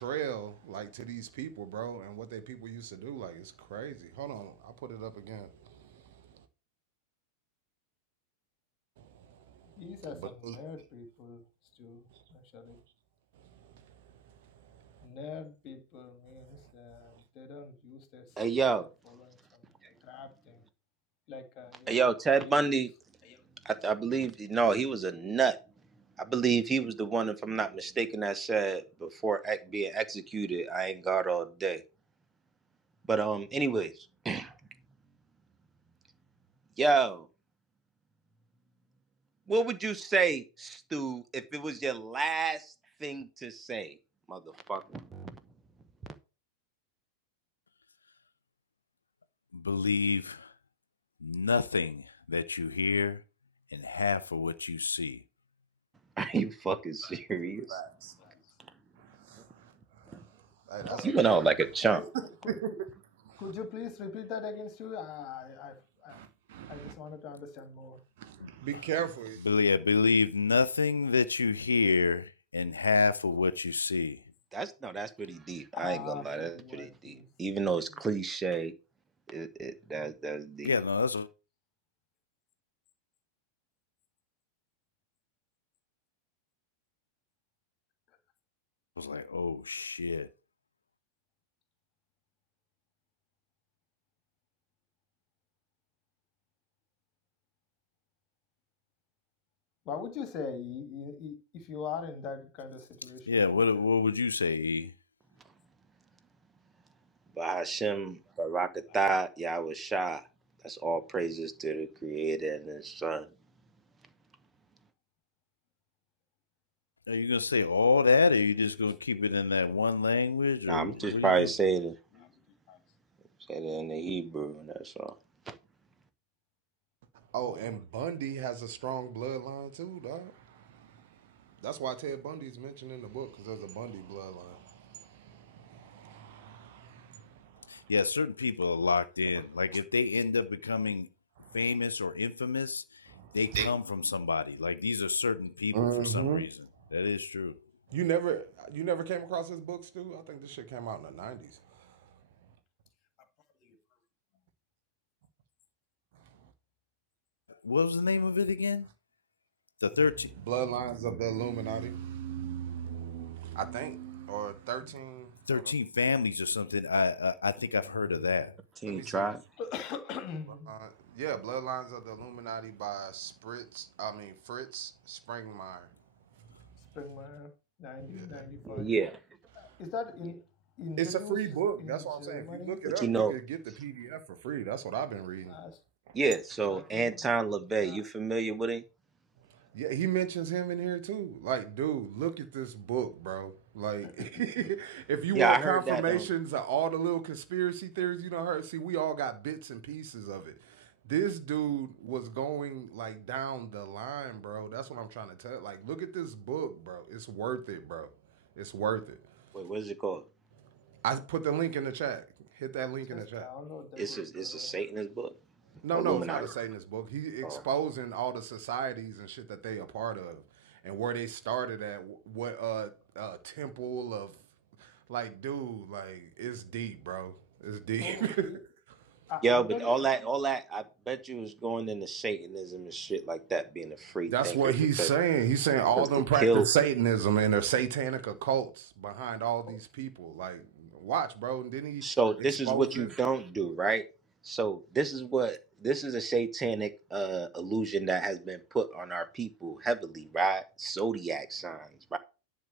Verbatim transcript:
trail like to these people, bro, and what they people used to do. Like, it's crazy. Hold on, I'll put it up again. These are some nerd people too, actually. Nerd people means uh, they don't use their Hey yo, following some crap thing. Like, uh, hey yo, Ted Bundy. I, I believe no, he was a nut. I believe he was the one, if I'm not mistaken, that said before ex- being executed, I ain't God all day. But um, anyways, yo, what would you say, Stu, if it was your last thing to say, motherfucker? Believe nothing that you hear and half of what you see. Are you fucking serious? Hey, that's You went out like a chump. Could you please repeat that against you? Uh, I, I, I just wanted to understand more. Be careful. Believe, believe nothing that you hear and half of what you see. That's no, that's pretty deep. I ain't gonna lie, that's pretty deep. Even though it's cliche, it, it that's that's deep. Yeah, no, that's. A- I was like, oh shit. What would you say E, E- E- if you are in that kind of situation? Yeah, what what would you say, E? Bahashim Barakatah Yahweh Shah. That's all praises to the Creator and His Son. Are you gonna say all that, or you just gonna keep it in that one language? Nah, Or I'm what just are you probably gonna? saying it, say it in the Hebrew, and that's all. Oh, and Bundy has a strong bloodline too, dog. That's why Ted Bundy's mentioned in the book, because there's a Bundy bloodline. Yeah, certain people are locked in. Like if they end up becoming famous or infamous, they come from somebody. Like these are certain people for some Mm-hmm. reason. That is true. You never, you never came across this book, Stu? I think this shit came out in the nineties. What was the name of it again? The thirteen. Bloodlines of the Illuminati, I think, or thirteen. thirteen families or something. I uh, I think I've heard of that. Let me see. Try. Uh, yeah, Bloodlines of the Illuminati by Spritz. I mean Fritz Springmeier. Springmeier, nineteen ninety-five. Yeah. Is that in? It's a free book. That's what I'm saying. If you look it but up, you, know, you can get the P D F for free. That's what I've been reading. Yeah. So Anton LaVey, you familiar with him? Yeah, he mentions him in here too. Like, dude, look at this book, bro. Like, if you yeah, want confirmations of all the little conspiracy theories you know heard, see, we all got bits and pieces of it. This dude was going like down the line, bro. That's what I'm trying to tell. Like, look at this book, bro. It's worth it, bro. It's worth it. Wait, what is it called? I put the link in the chat. Hit that link in the chat. It's a, it's a Satanist book? No, no, it's not a Satanist book. He's exposing all the societies and shit that they a part of, and where they started at. What uh, uh temple of, like, dude, like it's deep, bro. It's deep. Yo, but all that, all that, I bet you was going into Satanism and shit like that, being a free. That's what he's saying. He's saying all them practice Satanism and their satanic occults behind all these people. Like, watch, bro. And then he. So this is what you don't do, right? So this is what this is a satanic uh, illusion that has been put on our people heavily, right? Zodiac signs, right?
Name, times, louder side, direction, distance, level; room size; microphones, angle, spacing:
voice 1, 0.0-6.4 9.0-9.8 10.1-10.6 13.5-13.9 14.6-14.9 57.7-58.1 59.0-60.2 60.7-61.3 62.5-62.7 63.2-63.4 66.1-66.9 68.2-69.5 127.3-137.9 141.4-141.6 143.1-143.7 145.7-146.4 147.9-152.0 160.5-165.4 165.6-165.7 168.9-169.3 170.7-175.9 178.1-178.4 179.5-179.7 181.0-185.6 189.7-208.1 208.6-209.7 211.0-213.5 215.8-224.4 224.8-228.5 234.3-242.2 242.7-243.1, right 10 dB, 55° right, 1.0 m, -34 dB
voice 2, 9.8-11.4 11.8-12.8 15.0-19.6 19.9-20.6 21.3-22.0 22.4-22.6 23.2-23.4 58.2-58.3 60.9-61.3 62.0-62.8 63.4-66.2 66.7-68.0 75.7-77.3 99.9-103.3 103.5-103.6 108.9-109.0 122.2-122.3 122.7-122.8 127.4-127.6 153.6-153.8 164.8-164.9 169.1-169.2 169.6-170.7 176.9-177.5 177.8-178.9 179.6-180.4 180.8-182.8 185.5-185.8 186.7-187.3 187.8-188.0 194.0-194.3 194.6-194.7 213.1-214.8 228.0-228.6 229.3-230.0 239.7-239.8, left 5 dB, 40° left, 1.8 m, -42 dB
voice 3, 18.4-18.9 21.9-22.9 23.6-25.6 26.2-31.8 33.1-33.9 34.2-34.5 36.8-37.3 39.5-42.7 43.0-43.9 44.3-44.4 44.7-45.3 56.2-57.8 60.1-60.2 61.0-62.0 74.5-78.7 79.3-80.7 107.4-110.2 110.6-113.3 120.7-121.9 123.5-125.1 125.5-125.6 168.8-169.4 178.6-179.2 183.0-183.3 186.1-188.8 195.3-196.2 209.5-210.2 214.0-215.3 215.9-216.5 217.4-217.6 229.4-234.7 235.0-235.1 236.0-236.1 236.4-236.6 242.0-244.0 244.4-252.2, right 4 dB, 15° right, 0.9 m, -30 dB
voice 4, 49.5-50.5 51.2-53.2 53.7-55.2 68.4-68.5 69.4-74.2 80.6-81.3 89.0-90.3 103.3-104.9 117.1-121.5 137.7-141.1 141.5-146.5 146.9-147.6 157.6-158.9 159.8-160.3 165.5-168.5, left 5 dB, 75° left, 0.4 m, -28 dB
10.5 x 3.6 x 7.0 m
figure-of-eight pair, 90°, 0 cm